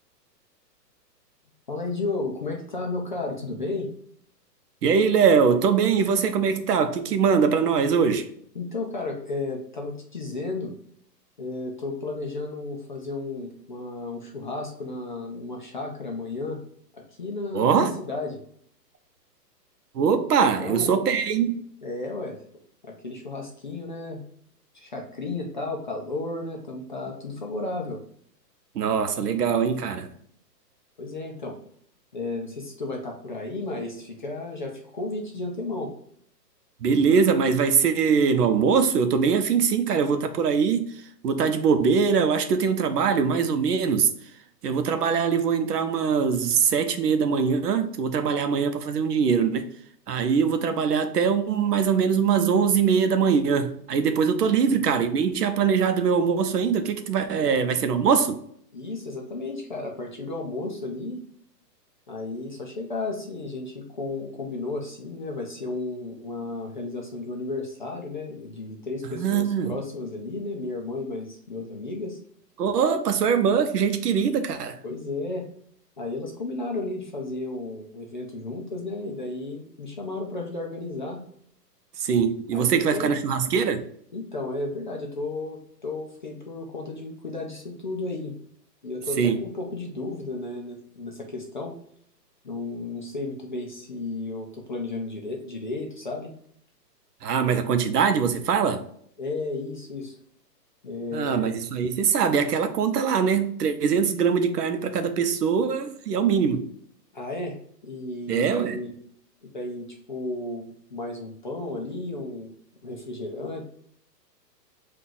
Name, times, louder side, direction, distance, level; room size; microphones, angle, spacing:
voice 1, 1.7-3.9 8.5-10.7 11.4-16.6 17.2-18.4 20.6-21.0 21.8-22.4 22.8-24.2 24.7-28.0 31.0-31.6 32.1-35.9 54.5-54.8 57.4-57.8 58.7-61.2 62.1-72.2 74.8-75.5 76.0-81.2 82.5-83.2 84.1-88.3 88.8-91.7 92.4-96.3 99.2-100.1 100.8-101.5 107.1-107.6 107.8-108.9 109.4-112.5 112.8-113.6, left 2 dB, 30° left, 0.4 m, -33 dB
voice 2, 4.8-8.3 17.5-17.9 19.9-21.6 28.7-30.1 36.8-40.9 41.2-44.1 44.6-49.7 50.1-58.4 69.1-69.8 72.6-74.8 82.0-83.8 89.2-89.4 97.2-98.8 101.1-106.7 108.3-108.8, right 6 dB, 70° right, 0.8 m, -22 dB
4.4 x 2.5 x 3.8 m
hypercardioid pair, 155°, 50 cm